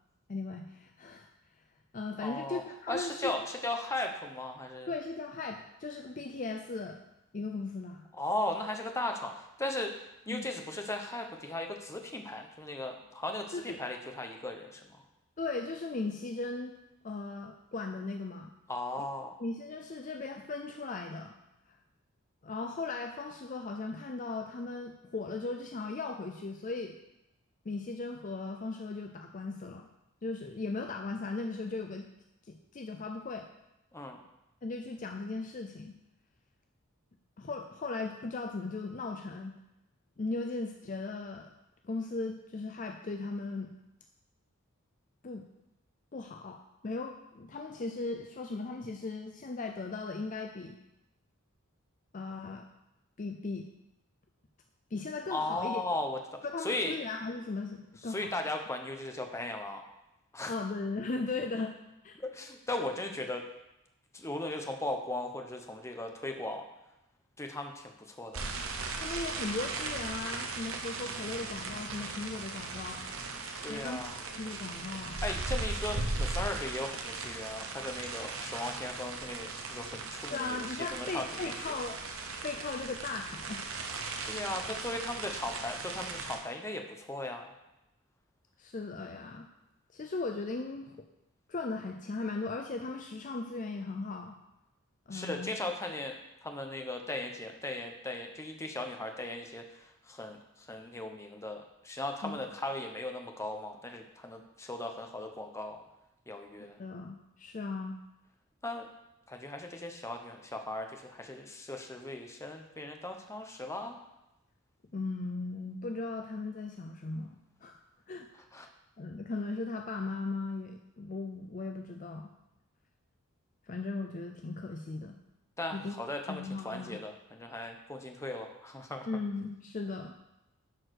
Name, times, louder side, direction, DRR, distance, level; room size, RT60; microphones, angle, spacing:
voice 1, 0.3-1.3 1.9-3.4 4.9-7.0 7.3-8.1 10.3-10.4 13.5-13.8 15.4-16.7 17.0-18.5 19.0-19.1 19.4-21.3 22.4-27.0 27.7-29.9 30.2-32.0 32.4-33.5 34.6-35.9 37.4-39.5 40.2-41.5 41.8-43.7 45.2-45.4 46.1-50.8 52.1-52.7 53.2-53.7 54.9-55.8 56.4-58.3 60.5-61.7 62.0-62.2 69.0-73.0 73.6-74.1 74.3-75.2 80.3-82.0 82.4-83.8 88.6-89.5 89.9-91.0 91.5-94.4 95.1-95.5 102.2-102.4 106.6-108.0 114.9-117.8 118.1-118.3 119.0-122.3 123.7-125.2 125.7-125.9 126.3-127.0 129.1-130.1, left 3 dB, 35° left, 4 dB, 0.5 m, -37 dB
voice 2, 2.2-2.6 2.9-4.9 8.1-9.9 10.3-14.8 18.7-19.3 33.9-34.2 55.3-56.9 58.1-59.8 60.3-60.5 62.3-63.4 64.1-66.6 67.4-68.6 73.6-74.1 75.2-80.6 80.9-81.5 84.2-87.5 95.1-105.8 106.3-106.8 108.6-108.9 109.3-114.0 118.5-118.7 125.6-129.1, left 2 dB, 15° left, 4 dB, 0.8 m, -37 dB
sound 1, 68.3-86.4, right 3 dB, 65° right, 1.1 m, -38 dB
10.5 x 4.7 x 6.3 m, 0.91 s
head